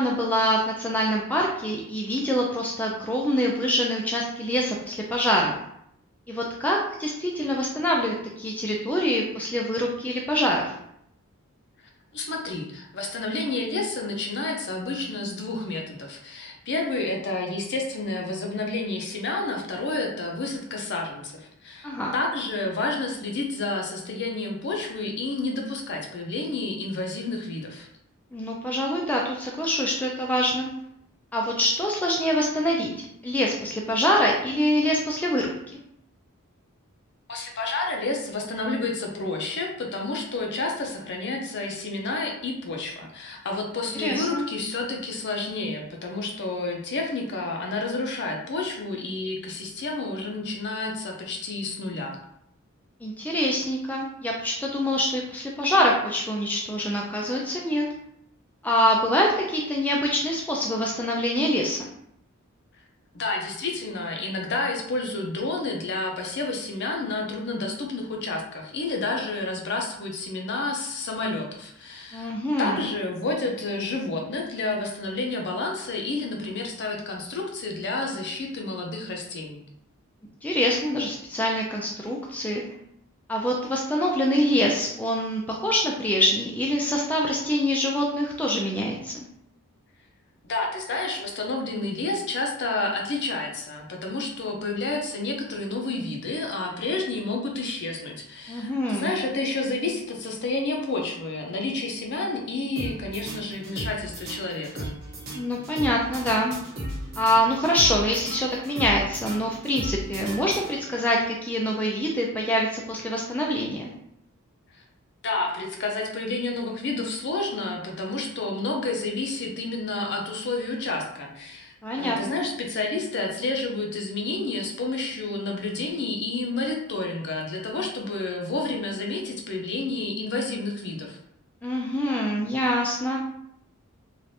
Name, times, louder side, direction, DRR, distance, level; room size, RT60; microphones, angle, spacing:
voice 1, 0.0-5.5 6.3-10.7 21.8-22.1 28.3-30.7 31.3-32.9 33.2-35.5 43.9-44.4 53.0-57.8 58.6-61.9 72.1-72.9 80.4-82.6 83.3-89.2 98.5-99.1 105.3-106.5 107.2-113.9 121.8-122.4 131.6-133.2, equal, 5° left, -2 dB, 0.3 m, -25 dB
voice 2, 12.1-27.9 37.3-52.2 63.1-72.3 72.6-79.6 90.4-104.9 115.2-131.2, left 3 dB, 55° left, 1 dB, 0.6 m, -30 dB
sound 1, 102.8-111.1, right 1 dB, 50° right, 0.9 m, -36 dB
3.2 x 2.5 x 2.7 m, 0.73 s
head